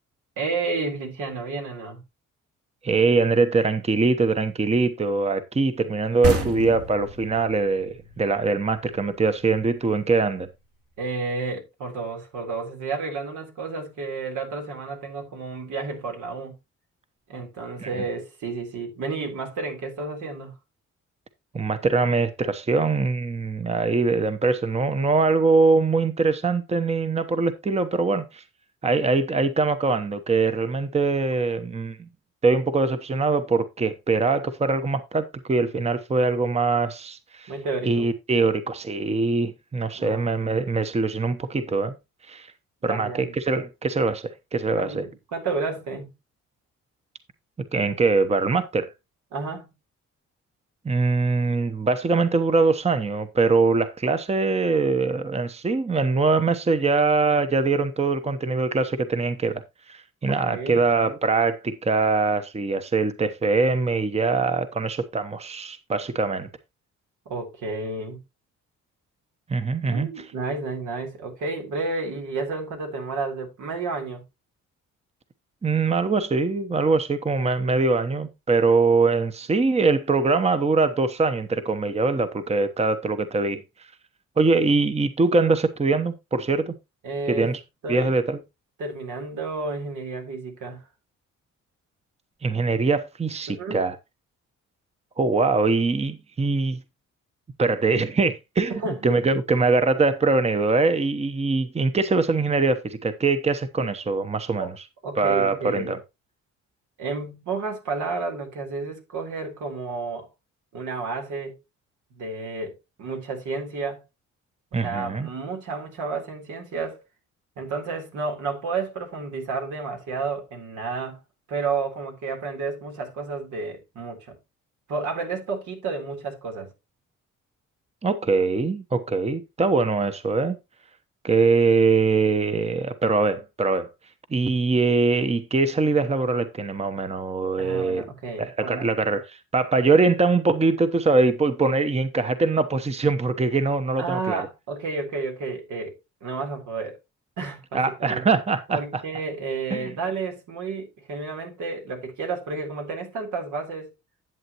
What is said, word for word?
Hey, Feliciano, ¿bien o no? Hey, Andrés, tranquilito, tranquilito. Aquí terminando de estudiar para los finales de, de la- del máster que me estoy haciendo. ¿Y tú en qué andas? Eh, por dos, por dos. Estoy arreglando unas cosas que la otra semana tengo como un viaje por la U. Ujú. Entonces, sí, sí, sí. Vení, máster, ¿en qué estás haciendo? Un máster en administración ahí de, de empresas. No, no algo muy interesante ni nada por el estilo, pero bueno, ahí, ahí, ahí estamos acabando. Que realmente mm, estoy un poco decepcionado porque esperaba que fuera algo más práctico y al final fue algo más Muy teórico. y teórico. Sí, no sé, me, Ok, me, me desilusionó un poquito, ¿eh? Pero dale, nada, ¿qué, dale. qué se, qué se le va a hacer? ¿Qué se le va a ¿Cuánto, hacer? cuánto duraste? ¿Qué- ¿En qué? ¿Para el máster? Ajá. Mm, básicamente dura dos años, pero las clases en sí, en nueve meses ya, ya dieron todo el contenido de clase que tenían que dar. Y Ok, nada, queda ok. prácticas y hacer el T F M y ya con eso estamos, básicamente. Ok. Ujú, ujú. Mm, Nice, nice, nice. Ok, breve. ¿Y ya saben cuánto te demoras? ¿De medio año? Mm, algo así, algo así como me- medio año, pero en sí el programa dura dos años, entre comillas, ¿verdad? Porque está todo lo que te di. Oye, ¿y, y tú qué andas estudiando, por cierto? ¿Que Eh, tienes viaje de Estoy tal? terminando ingeniería física. Ingeniería Ujú. física. Oh, wow. Y, y, y- espérate, que me, que me agarraste desprevenido, ¿eh? ¿Y, y en qué se basa la ingeniería física? ¿Qué, qué haces con eso, más o O- menos, Ok, para breve. orientar? En pocas palabras, lo que haces es coger como una base de mucha ciencia, o sea, Ujú, mucha, mucha base en ciencias. Entonces, no, no puedes profundizar demasiado en nada, pero como que aprendes muchas cosas de mucho. Po- aprendes poquito de muchas cosas. ok, ok. Está bueno eso, ¿eh? Que... Pero a ver, pero a ver. ¿Y, eh, ¿y qué salidas laborales tiene más o menos Ah, bueno, eh, ok. la, la car- Bueno, la carrera? Para yo orientar un poquito, tú sabes, y, po- y poner y encajarte en una posición porque es que no, no lo tengo claro. ah, ok, ok, ok. Eh, no vas a poder, básicamente. Porque, Ah, eh, dale, es muy genuinamente lo que quieras, porque como tenés tantas bases.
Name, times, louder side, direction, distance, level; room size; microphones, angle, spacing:
voice 1, 0.4-2.0 11.0-16.6 17.3-20.6 37.5-38.1 39.9-40.6 42.9-43.4 44.8-46.1 49.3-49.7 60.3-60.8 67.3-68.2 69.8-74.2 87.0-87.6 87.8-88.1 88.8-90.9 93.5-93.8 98.8-99.0 104.6-104.7 105.0-106.0 107.0-110.3 110.7-111.6 112.1-114.0 114.7-117.0 117.6-121.2 121.5-124.4 124.9-126.7 137.6-138.9 144.0-147.0 147.4-148.2 148.7-153.9, right 4 dB, 80° right, 3.6 m, -31 dB
voice 2, 2.8-10.5 17.8-17.9 21.5-28.4 28.8-32.1 32.4-37.5 37.8-41.9 42.3-42.5 42.8-45.0 47.7-48.9 50.8-59.6 59.9-66.5 69.5-70.1 75.6-83.6 84.4-86.7 87.3-87.6 87.9-88.4 92.4-94.0 95.2-96.8 97.6-98.7 99.0-104.7 105.2-106.0 114.7-115.3 128.0-130.6 131.2-133.9 134.3-138.0 138.4-144.4 147.7-149.0 149.7-149.9, right 3 dB, 20° right, 0.9 m, -22 dB
sound 1, 6.2-9.6, equal, 55° right, 2.3 m, -30 dB
11.0 x 8.1 x 3.0 m
cardioid pair, 90°, 30 cm